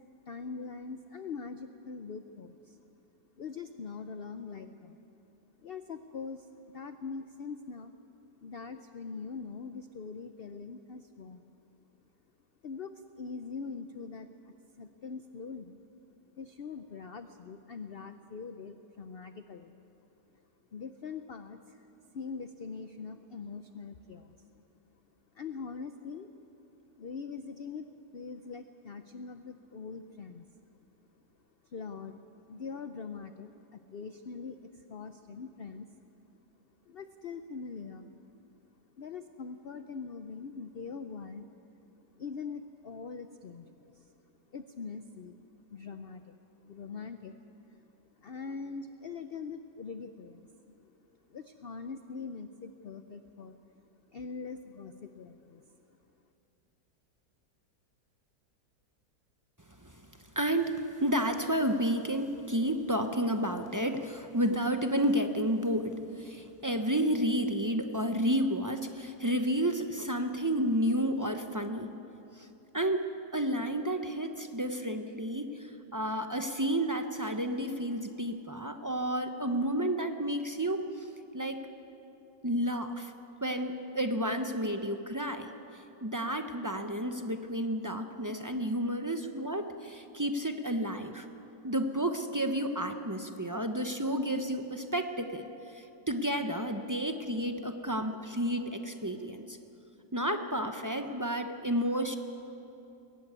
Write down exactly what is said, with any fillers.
timelines, and magical loopholes. You just nod along like, yes, of course, that makes sense now. That's when you know the storytelling has won. The books ease you into that acceptance slowly. The shoe grabs you and drags you there dramatically. Different paths, same destination of emotional chaos. And honestly, revisiting it feels like catching up with old friends. Flawed, they are dramatic, occasionally exhausting friends, but still familiar. There is comfort in moving their world, even with all its dangers. It's messy, dramatic, romantic, and a little bit ridiculous, which honestly makes it perfect for endless gossip like this. And that's why we can keep talking about it without even getting bored. Every reread or rewatch reveals something new or funny. And a line that hits differently, uh, a scene that suddenly feels deeper, or a moment that makes you like laugh when it once made you cry. That balance between darkness and humor is what keeps it alive. The books give you atmosphere, the show gives you a spectacle. Together, they create a complete experience. Not perfect, but emotional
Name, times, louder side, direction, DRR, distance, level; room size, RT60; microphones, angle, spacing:
voice 1, 0.3-2.8 3.4-5.0 5.6-6.5 6.7-7.9 8.4-11.5 12.6-15.8 16.4-19.8 20.3-20.4 20.7-24.4 25.3-26.3 27.0-27.9 28.1-30.5 31.6-32.2 32.5-35.9 36.9-38.2 39.0-41.5 42.2-44.1 44.5-45.4 45.7-46.3 46.6-47.4 47.7-47.8 48.2-50.8 51.3-53.6 54.1-55.8, left 5 dB, 60° left, 9 dB, 0.6 m, -42 dB
voice 2, 60.3-71.9 72.4-72.5 72.7-81.1 81.3-81.6 82.4-83.1 83.4-85.5 86.0-91.3 91.6-99.6 100.1-102.2, equal, 25° right, 6 dB, 0.4 m, -31 dB
21.5 x 15.0 x 9.5 m, 2.9 s
omnidirectional pair, 1.9 m